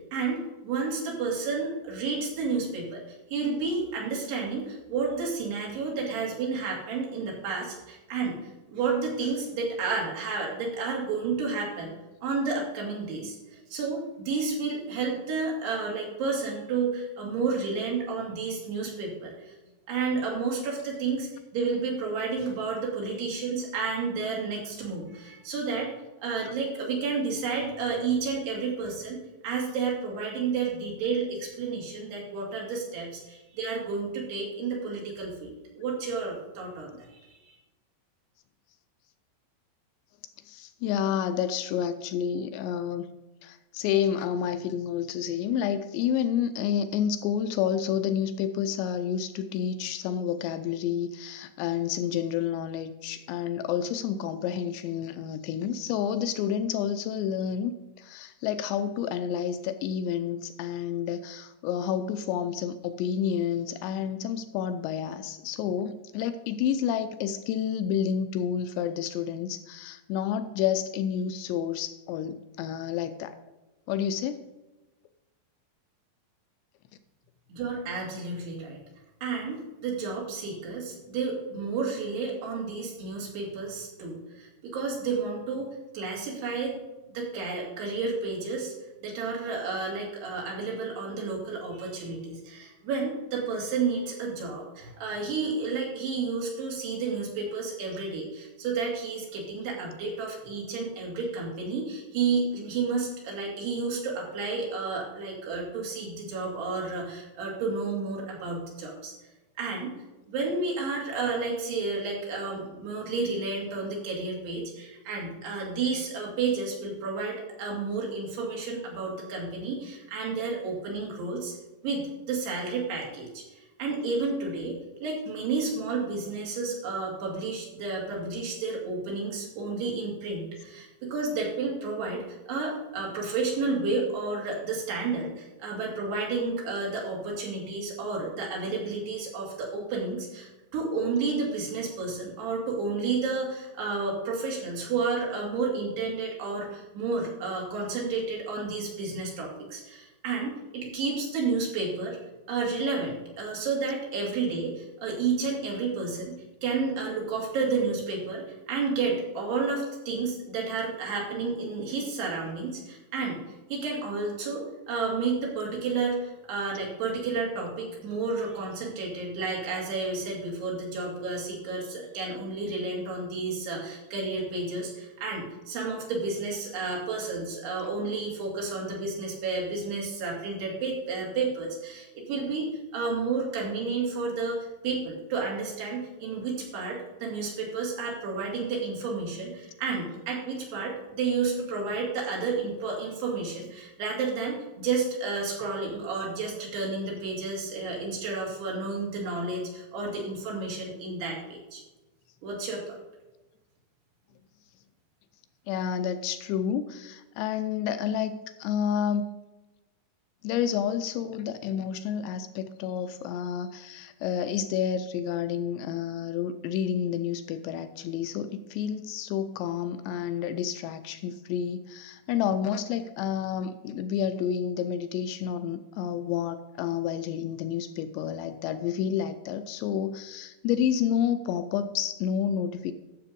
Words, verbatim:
And once the person reads the newspaper, he will be understanding what the scenario that has been happened in the past, and what the things that are have, that are going to happen on the upcoming days. So this will help the uh, like person to uh, more reliant on these newspaper. And uh, most of the things they will be providing about the politicians and their next move, so that uh, like we can decide uh, each and every person, as they are providing their detailed explanation that what are the steps they are going to take in the political field. What's your thought on that? Yeah, that's true actually. Um same, uh, my feeling also same. Like even uh, in schools also, the newspapers are used to teach some vocabulary and some general knowledge and also some comprehension uh, things. So the students also learn like how to analyze the events and uh, how to form some opinions and some spot bias. So like it is like a skill building tool for the students, not just a news source all uh, like that. What do you say? You're absolutely right. And the job seekers, they more rely on these newspapers too, because they want to classify the ca- career pages that are uh, like uh, available on the local opportunities. When the person needs a job, uh, he like he used to see the newspapers every day, so that he is getting the update of each and every company. He he must uh, like he used to apply uh, like uh, to seek the job, or uh, uh, to know more about the jobs. And when we are uh, like say like um, mostly reliant on the career page, and uh, these uh, pages will provide uh, more information about the company and their opening roles with the salary package. And even today, like many small businesses uh, publish the publish their openings only in print, because that will provide a, a professional way or the standard, uh, by providing uh, the opportunities or the availabilities of the openings to only the business person, or to only the uh, professionals who are uh, more intended or more uh, concentrated on these business topics. And it keeps the newspaper uh, relevant, uh, so that every day uh, each and every person can uh, look after the newspaper and get all of the things that are happening in his surroundings. And he can also uh, make the particular uh, like particular topic more concentrated, like as I said before, the job uh, seekers can only relent on these uh, career pages, and some of the business uh, persons uh, only focus on the business pa- business uh, printed pa- uh, papers. It will be uh, more convenient for the people to understand in which part the newspapers are providing the information, and at which part they used to provide the other info- information, rather than just uh, scrolling or just turning the pages uh, instead of uh, knowing the knowledge or the information in that page. What's your thought? Yeah, that's true. And uh, like um, there is also the emotional aspect of uh, uh, is there regarding uh, ro- reading the newspaper actually. So it feels so calm and distraction free and almost like um, we are doing the meditation on uh, what uh, while reading the newspaper like that. We feel like that. So there is no pop ups, no notification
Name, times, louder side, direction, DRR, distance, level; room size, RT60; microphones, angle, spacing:
voice 1, 0.1-8.4 8.7-12.0 12.2-13.4 13.7-19.5 19.9-25.9 26.2-37.6 77.5-78.8 79.2-86.8 87.1-88.7 89.0-109.1 109.6-109.9 110.3-121.6 121.8-152.2 152.5-156.3 156.6-163.4 163.7-184.6 184.8-201.8 202.4-203.0, right 4 dB, 65° right, -2 dB, 4.6 m, -31 dB
voice 2, 40.5-43.1 43.4-73.4 73.9-74.4 205.7-209.4 210.4-232.9, left 9 dB, 80° left, 9 dB, 2.6 m, -29 dB
12.5 x 7.0 x 5.2 m, 1.1 s
omnidirectional pair, 5.2 m